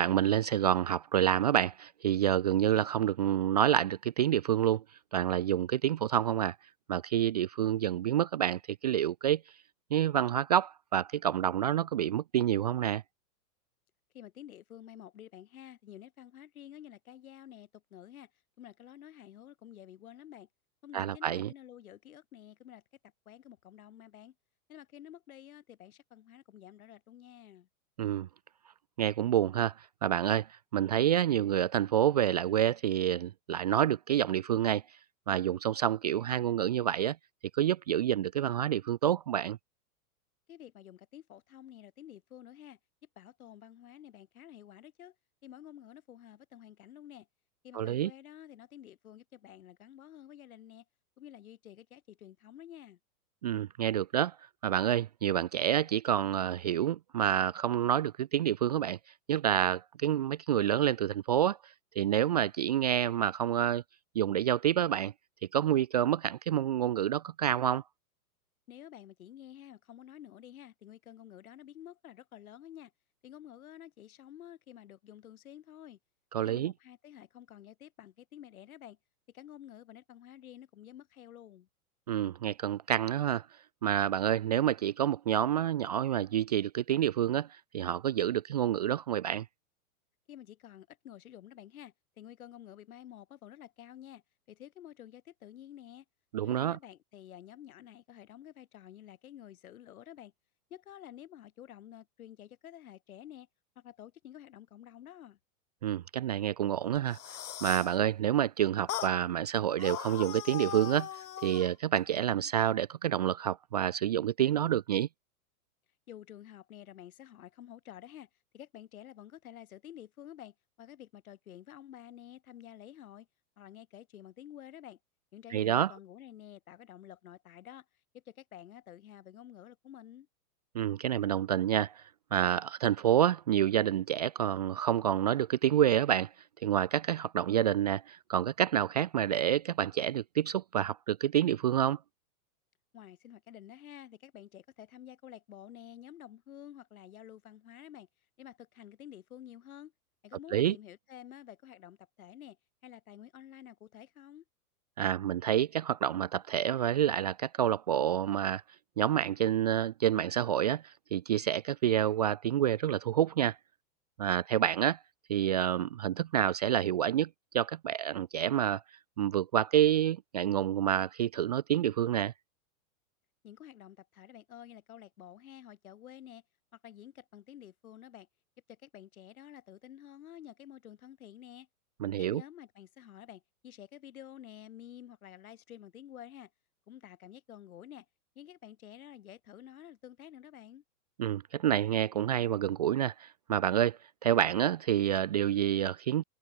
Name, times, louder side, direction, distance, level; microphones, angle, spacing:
voice 1, 0.0-4.8 5.1-6.6 6.9-9.4 9.9-13.0 20.9-21.5 28.0-28.3 29.0-34.8 35.3-37.2 37.5-39.6 47.7-48.1 53.4-54.4 54.6-59.0 59.3-63.8 64.2-65.1 65.5-67.8 76.3-76.7 82.1-83.5 83.8-89.4 96.3-96.8 105.8-107.2 107.6-111.1 111.4-115.1 125.5-125.9 130.7-132.0 132.3-136.3 136.6-142.0 150.5-150.8 155.0-158.6 159.0-163.6 164.2-165.0 165.3-167.3 167.5-168.8 169.2-172.3 182.0-182.4 191.2-196.2, right 11 dB, 30° right, 0.5 m, -28 dB
voice 2, 14.1-18.3 18.6-20.5 20.8-24.3 24.7-27.7 40.5-42.8 43.2-45.1 45.4-47.3 47.6-50.8 51.2-53.0 68.7-72.9 73.2-76.0 76.4-79.0 79.3-81.7 90.3-94.2 94.5-96.0 96.4-100.3 100.7-103.5 103.8-105.4 116.1-118.3 118.5-123.3 123.6-125.0 125.3-127.8 128.1-130.3 142.9-148.1 148.4-149.9 150.2-152.6 152.8-154.4 173.4-176.4 176.8-178.3 178.7-181.7 182.2-186.5 186.9-188.1 188.4-190.8, left 11 dB, 65° left, 4.4 m, -50 dB
sound 1, 107.0-108.0 108.9-109.2 109.8-111.7, left 11 dB, 85° left, 2.0 m, -39 dB
hypercardioid pair, 165°, 46 cm